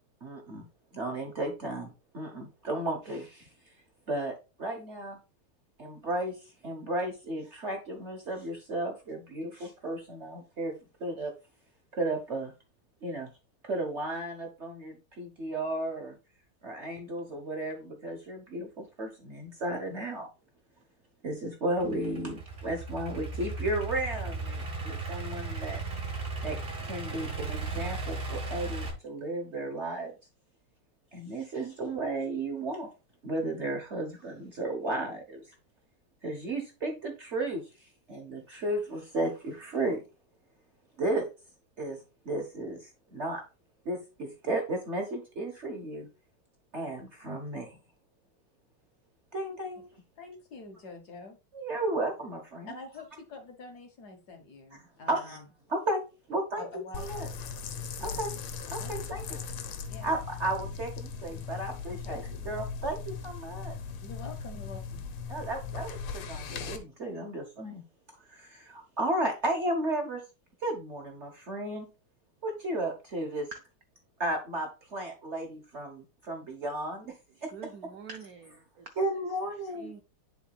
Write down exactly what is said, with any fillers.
Mm-mm. Don't even take time. Mm-mm. Don't want to. But right now, embrace embrace the attractiveness of yourself. You're a beautiful person. I don't care if you put up put up a you know put a line up on your P T R or or angels or whatever, because you're a beautiful person inside and out. This is why we that's why we keep you around. You're someone that that can be an example for others to live their lives. And this is the way you want, whether they're husbands or wives. Because you speak the truth, and the truth will set you free. This is this is not this is this message is for you and from me. Ding ding. Thank you, JoJo. You're welcome, my friend. And I hope you got the donation I sent you. Um, oh, okay. Well, thank you so much. Okay. Okay, thank you. Yeah. I, I will check and see, but I appreciate it, girl. Thank you so much. You're welcome. You're welcome. Oh, that, that was pretty nice too. I'm just saying. All right, A M Rivers. Good morning, my friend. What you up to, this uh, my plant lady from from beyond? Good morning. Good morning.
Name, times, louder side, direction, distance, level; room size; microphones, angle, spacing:
voice 1, 0.2-0.6 0.9-3.5 4.1-5.2 5.8-10.7 11.0-11.3 11.9-12.5 13.0-13.3 13.6-16.1 16.6-20.3 21.2-25.8 26.4-26.6 26.9-30.1 31.1-32.9 33.2-35.4 36.2-40.0 41.0-41.3 41.8-42.0 42.2-43.4 43.8-46.1 46.7-47.8 49.3-49.9 51.5-52.7 55.1-55.4 55.7-56.0 56.3-57.3 58.0-58.3 58.7-59.2 60.0-63.8 65.3-67.8 68.3-70.2 70.6-71.9 72.4-73.5 74.2-77.1 77.4-77.5 79.0-79.9, right 2 dB, 45° right, 1.0 m, -34 dB
Idling / Accelerating revving vroom, 21.8-28.9, right 3 dB, 30° right, 1.5 m, -36 dB
voice 2, 50.2-51.4 52.7-55.4 56.6-57.3 57.9-58.3 58.8-59.4 59.9-60.2 61.9-62.2 63.9-65.1, left 3 dB, 55° left, 1.6 m, -46 dB
sound 1, 56.9-66.8, left 6 dB, 85° left, 1.8 m, -38 dB
voice 3, 77.5-79.0 79.5-80.0, right 5 dB, 70° right, 0.8 m, -46 dB
10.5 x 4.0 x 2.3 m
omnidirectional pair, 2.3 m